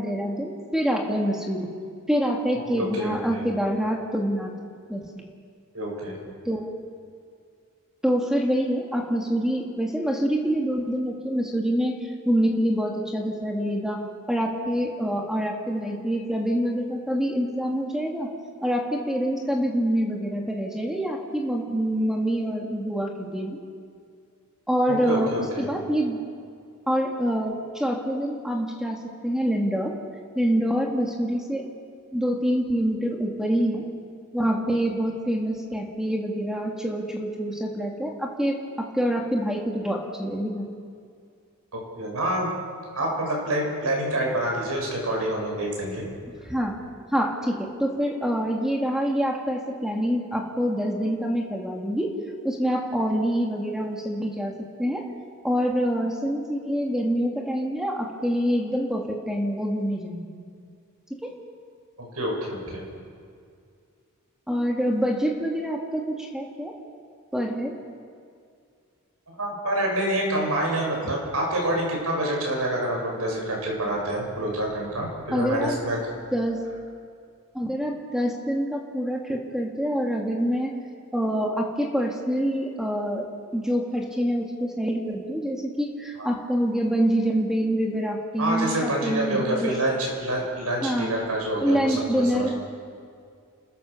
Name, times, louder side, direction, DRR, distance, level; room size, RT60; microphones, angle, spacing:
voice 1, 0.0-1.7 2.1-4.5 4.9-5.1 6.5-6.7 8.0-14.0 14.3-18.3 18.6-23.6 24.7-26.2 26.9-30.0 30.4-31.7 32.1-33.9 34.3-40.7 46.5-46.8 47.1-52.2 52.4-55.1 55.4-60.5 61.2-61.3 64.5-66.7 67.3-67.8 75.3-75.8 76.3-76.6 77.5-80.8 81.1-83.3 83.5-89.7 90.8-91.1 91.6-92.5, equal, ahead, 0 dB, 2.0 m, -26 dB
voice 2, 2.7-3.4 5.7-6.1 24.9-25.7 42.0-42.5 43.0-46.0 62.1-62.8 69.3-76.0 88.4-92.5, right 1 dB, 75° right, -1 dB, 7.3 m, -27 dB
29.5 x 16.0 x 7.1 m, 2.3 s
head